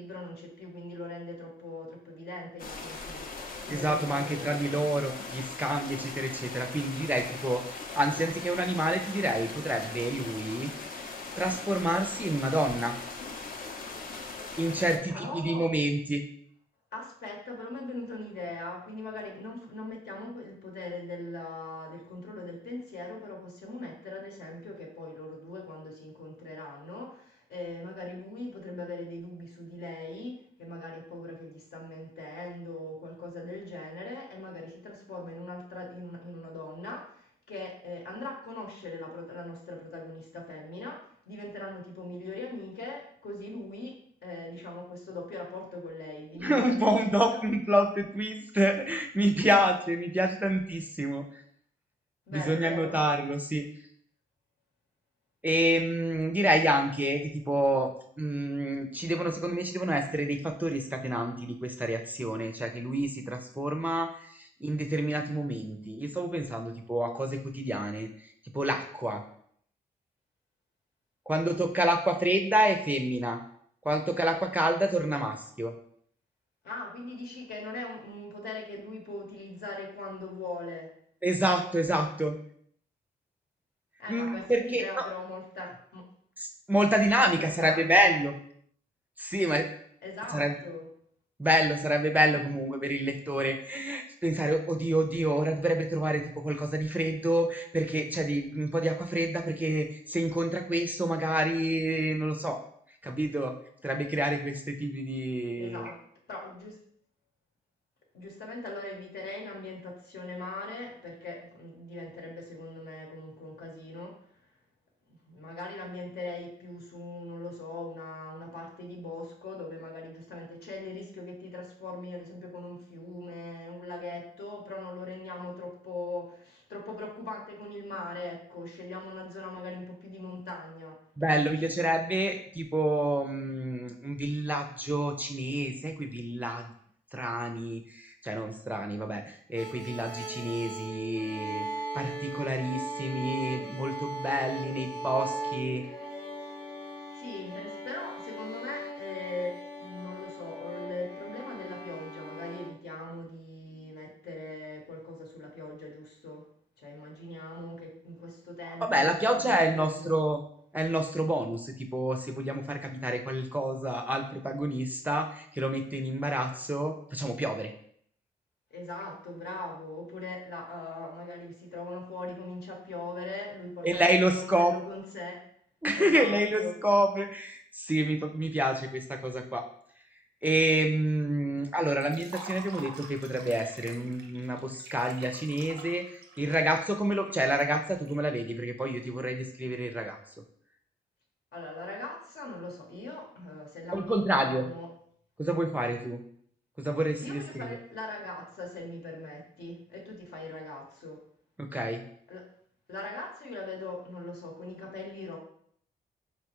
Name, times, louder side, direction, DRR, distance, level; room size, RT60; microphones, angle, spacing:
voice 1, 0.0-4.8 14.9-15.7 16.9-47.4 52.3-53.0 76.6-80.9 84.0-86.1 87.3-88.2 90.0-90.9 105.6-106.0 106.3-106.8 108.1-114.2 115.1-131.7 147.1-156.5 156.8-160.1 168.7-175.4 176.0-176.8 191.5-194.9 197.2-201.2 202.3-202.4 202.9-205.4, left 2 dB, 75° left, 0 dB, 0.9 m, -41 dB
sound 1, 2.6-15.0, left 3 dB, 55° left, 0.6 m, -40 dB
voice 2, 3.7-11.1 11.4-13.0 14.6-16.3 46.3-51.4 52.3-53.7 55.4-57.9 58.2-69.2 71.3-73.4 73.8-75.7 81.2-82.4 84.1-85.1 86.4-88.4 89.2-89.7 90.3-90.6 91.4-102.6 103.0-103.5 103.8-105.9 131.2-136.7 137.1-141.7 141.9-145.8 158.8-160.4 160.7-167.7 173.8-174.7 175.8-179.6 180.4-190.3 193.9-194.7 195.4-196.2 196.8-197.8 201.6-202.0, right 1 dB, 10° right, 4 dB, 0.4 m, -28 dB
sound 2, 139.6-152.7, right 2 dB, 20° left, 1.0 m, -39 dB
Liquid, 182.0-188.1, right 4 dB, 90° right, 0.5 m, -46 dB
4.2 x 2.2 x 2.9 m, 0.63 s
cardioid pair, 70°, 17 cm